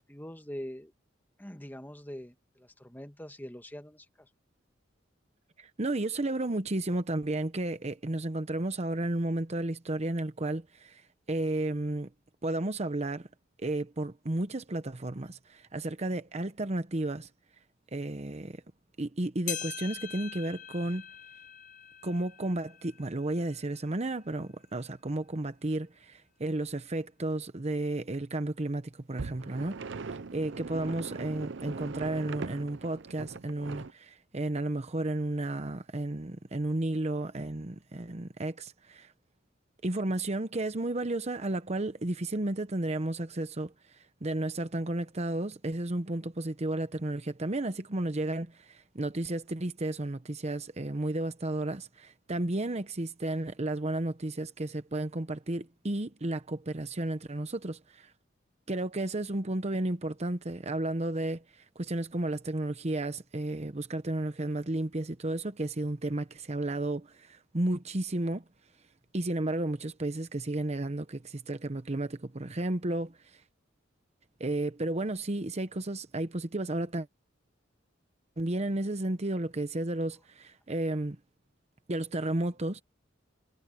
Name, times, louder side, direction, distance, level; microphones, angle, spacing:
voice 1, 0.1-0.9 1.4-4.3, equal, 10° left, 1.7 m, -43 dB
voice 2, 5.6-12.1 12.4-13.3 13.6-17.3 17.9-18.6 19.0-21.0 22.0-29.8 30.3-39.1 39.8-58.1 58.7-68.4 69.1-73.4 74.4-77.1 78.4-81.2 81.9-82.8, right 2 dB, 35° right, 0.9 m, -33 dB
sound 1, 19.5-24.1 24.6-24.7 25.5-25.6 26.5-26.6, left 10 dB, 45° left, 0.9 m, -43 dB
sound 2, 29.2-33.9, right 4 dB, 65° right, 0.6 m, -40 dB
head